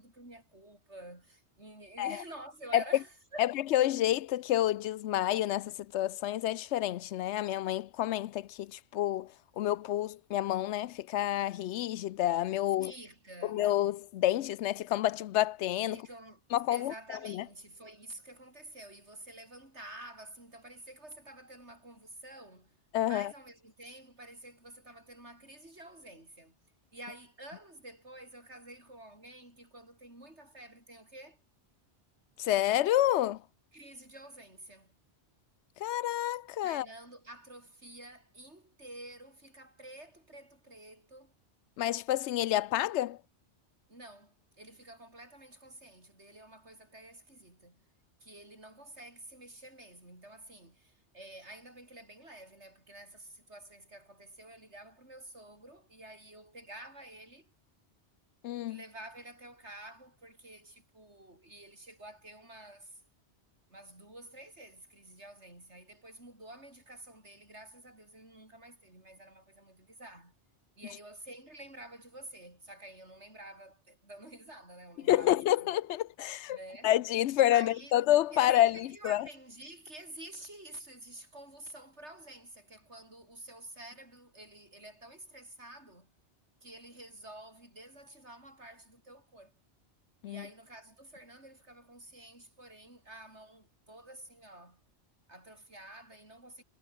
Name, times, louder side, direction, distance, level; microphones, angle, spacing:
voice 1, 0.0-3.5 12.8-13.8 15.9-16.4 16.7-22.7 23.0-26.6 26.9-31.4 33.7-34.9 36.6-41.3 43.9-47.9 48.2-57.5 58.6-63.0 63.7-70.3 70.8-75.7 76.5-76.9 77.5-77.9 78.3-86.1 86.6-89.5 90.2-94.8 95.3-96.6, right 1 dB, 85° right, 8.4 m, -50 dB
voice 2, 3.4-12.9 13.4-16.0 16.5-16.9 17.2-17.4 22.9-23.3 32.4-33.4 35.8-36.9 41.8-43.2 58.4-58.8 75.1-76.6 76.8-79.2 90.2-90.5, left 13 dB, 85° left, 0.9 m, -29 dB
omnidirectional pair, 1.1 m